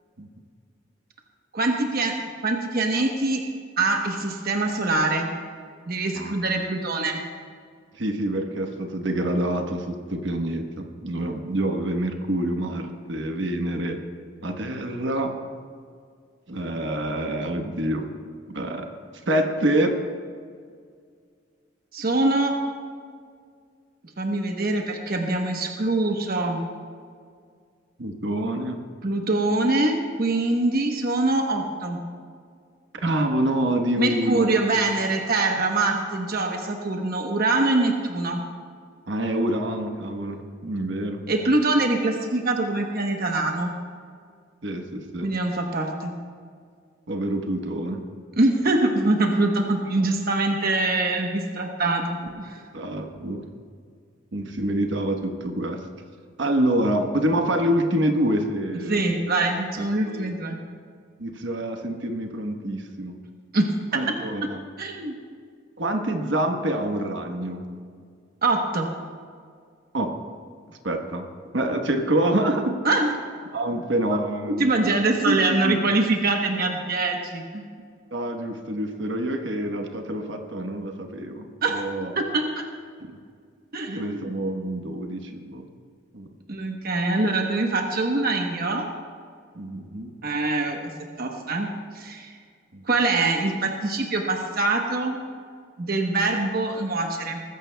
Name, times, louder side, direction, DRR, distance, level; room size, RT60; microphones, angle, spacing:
voice 1, 1.5-2.2 2.4-3.4 3.8-5.3 5.9-7.2 21.9-22.5 24.2-26.6 29.0-32.0 34.0-38.4 41.3-43.7 45.2-46.1 48.4-52.6 58.9-60.6 63.5-63.6 63.9-64.0 64.8-65.2 68.4-68.9 72.8-73.1 74.5-77.6 81.6-81.8 82.2-82.6 83.7-84.3 86.5-88.9 90.2-90.9 91.2-92.3 92.8-95.2 95.8-97.4, right 2 dB, 50° right, 2 dB, 1.0 m, -24 dB
voice 2, 6.1-6.5 7.9-14.0 14.4-15.3 16.5-18.1 18.5-18.9 19.3-20.0 28.0-28.8 33.0-34.5 39.1-41.2 44.6-45.3 47.1-48.0 50.0-50.1 52.7-53.5 54.3-55.8 56.4-59.1 59.8-60.3 61.2-63.1 63.9-64.6 65.8-67.7 69.9-70.1 70.8-71.3 71.5-72.8 73.5-74.9 75.2-75.8 78.1-82.1 83.0-83.2 83.8-85.7 86.1-86.3 89.5-90.1 92.7-92.8, right 1 dB, 70° right, 4 dB, 1.2 m, -26 dB
20.0 x 15.0 x 2.3 m, 2.1 s
head